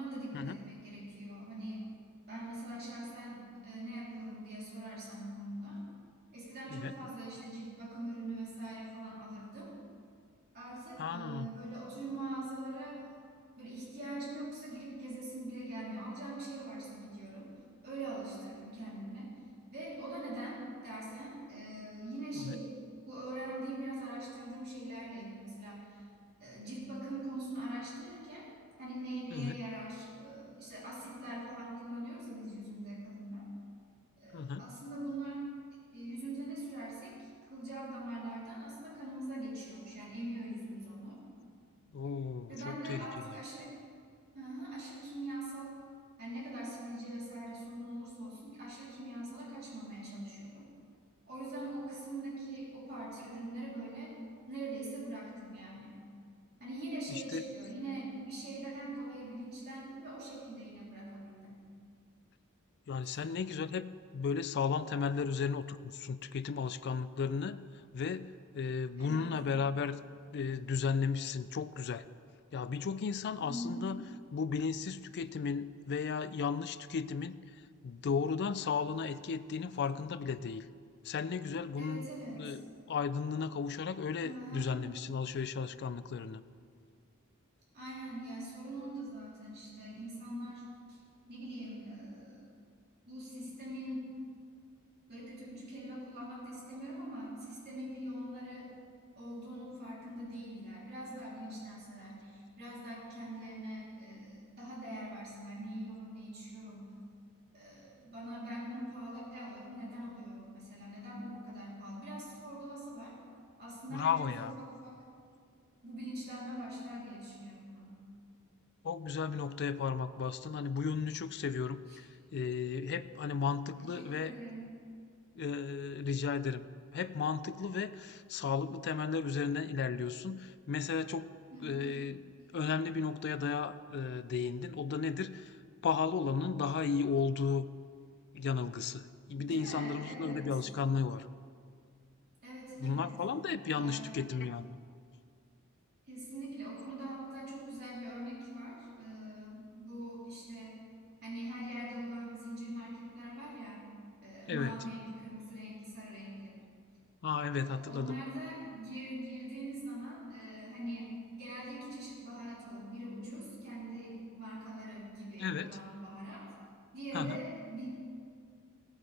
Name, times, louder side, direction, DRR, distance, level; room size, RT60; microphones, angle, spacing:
voice 1, 0.0-1.9 2.3-5.8 6.3-9.7 10.5-13.1 13.6-17.5 17.8-19.3 19.7-22.7 23.1-26.0 26.4-28.5 28.8-33.5 34.2-35.4 35.9-41.2 42.5-43.7 44.3-45.8 46.2-50.6 51.3-54.1 54.5-56.0 56.6-61.6 63.0-63.2 69.0-69.4 73.4-73.9 81.8-82.6 84.2-84.7 87.7-91.0 91.3-92.5 93.1-94.1 95.1-98.7 99.2-106.9 107.5-113.2 113.6-114.9 115.8-118.0 121.9-122.0 123.8-124.6 131.5-131.9 139.3-140.5 142.4-143.2 143.7-144.2 146.1-150.7 151.2-153.9 154.2-156.6 157.5-166.5 166.9-167.9, right 1 dB, 50° right, -7 dB, 3.4 m, -43 dB
voice 2, 11.0-11.5 22.4-22.6 29.3-29.6 34.3-34.7 41.9-43.1 57.1-57.4 62.9-63.9 64.1-67.6 67.9-70.0 70.3-72.0 72.5-74.0 74.3-77.4 77.8-80.6 81.0-82.1 82.3-86.4 113.9-114.5 118.8-124.3 125.4-126.7 126.9-131.3 131.6-132.2 132.5-135.5 135.8-137.7 138.3-141.3 142.8-144.7 154.5-154.7 157.2-158.1 165.4-165.7 167.1-167.4, left 6 dB, 50° left, 14 dB, 0.4 m, -34 dB
16.5 x 9.0 x 3.4 m, 2.2 s
head